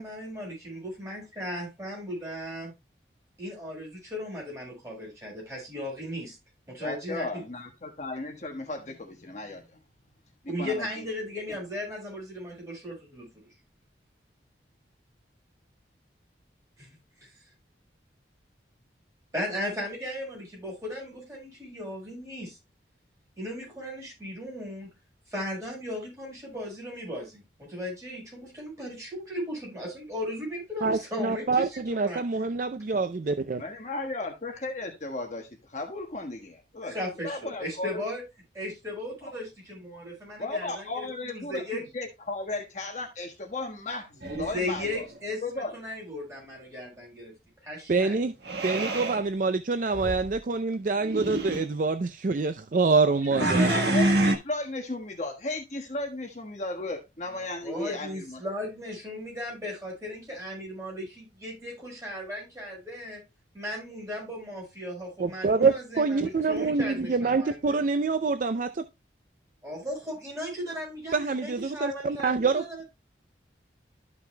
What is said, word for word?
امین مالکی میگفت من شهروند بودم، این آرزو چرا اومده منو کاور کرده، پس یاغی نیست. متوجه نشید؟ نه تا تایمه چرا میخواد دکو بچینه من یادم. میگه پنج دقیقه دیگه میام زهر نزن برو زیر مایک با شورت تو فروش. بعد من فهمیدم امین مالکی با خودم میگفتم این که یاغی نیست، اینو میکننش بیرون، فردا هم یاغی پا میشه بازی رو میبازیم. متوجهی؟ چون گفتم این برای چی اونجوری پشت اصلا آرزو نمیدونم سامون بودیم، اصلا مهم نبود یاغی بره. ولی معیار تو خیلی اشتباه داشتی، قبول کن دیگه. خفش شد. اشتباه اشتباه تو داشتی که معارفه من گردن آرزو یک کاور کردم اشتباه محض بود. یک اسم تو نمیبردم منو گردن گرفتی. بنی بنی گفت امیر مالکی رو نماینده کنیم، دنگو داد به ادوارد شوی خار و مادر. دیسلایک نشون میداد، هی دیسلایک نشون میداد روی نمایندگی امیر مالکی. دیسلایک نشون میدم به خاطر اینکه امیر مالکی یه دکو شهروند کرده، من موندم با مافیاها. خب من که من که تو رو نمی آوردم حتی. آقا خب اینایی که دارن میگن به همین جزو گفتم مهیار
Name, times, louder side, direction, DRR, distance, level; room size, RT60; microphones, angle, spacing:
voice 1, 0.0-2.7 3.4-6.4 6.7-7.4 10.5-13.4 16.8-16.9 19.3-22.6 23.4-24.9 25.3-32.5 36.8-38.2 38.5-41.8 44.2-47.3 47.6-48.2 53.6-53.8 57.3-63.2 63.5-67.8 69.6-72.9, left 1 dB, 15° right, -3 dB, 5.2 m, -36 dB
voice 2, 6.8-9.8 10.4-10.9 11.5-11.6 33.6-38.0 39.2-39.3 40.4-45.0 45.4-45.7 53.0-58.4, left 2 dB, 40° left, 3 dB, 1.3 m, -35 dB
voice 3, 30.8-33.6 47.9-48.3 48.6-53.7 65.2-68.8 71.1-72.6, right 4 dB, 45° right, 10 dB, 0.4 m, -26 dB
sound 1, 44.2-45.1 48.4-49.2 49.9-50.4 51.0-51.7 53.3-54.4, right 1 dB, 65° right, 1.5 m, -27 dB
13.5 x 5.8 x 2.2 m, 0.24 s
head